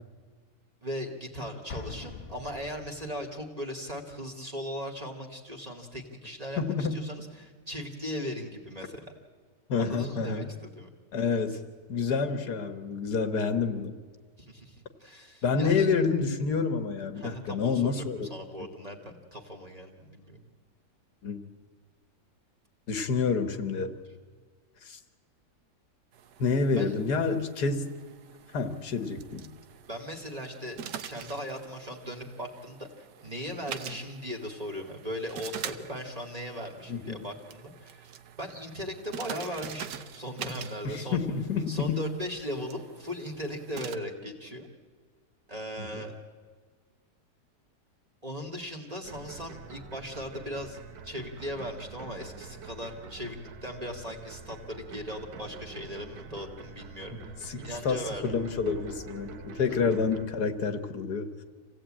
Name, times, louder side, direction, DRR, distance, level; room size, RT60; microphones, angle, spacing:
voice 1, 0.8-9.0 9.8-10.9 14.4-15.9 17.2-18.0 18.3-20.4 26.8-26.9 29.8-30.8 31.1-32.9 33.2-41.2 41.7-44.7 45.5-46.1 48.2-50.8 51.0-57.2 57.5-58.3 59.5-59.6, equal, 20° right, 2 dB, 2.2 m, -38 dB
Explosion, 1.7-3.4, left 4 dB, 40° left, 1.4 m, -43 dB
voice 2, 6.6-7.0 9.7-10.5 11.1-11.6 11.9-14.0 15.4-18.3 21.2-21.5 22.9-23.9 24.8-25.0 26.4-27.8 28.5-29.5 36.9-37.2 40.8-42.0 45.8-46.0 57.1-57.2 57.5-61.3, left 5 dB, 70° left, 9 dB, 1.8 m, -28 dB
sound 1, 26.1-44.0, right 9 dB, 90° right, 1.5 m, -45 dB
sound 2, 49.0-60.3, right 5 dB, 65° right, 1.6 m, -46 dB
26.5 x 17.0 x 8.9 m, 1.5 s
omnidirectional pair, 1.8 m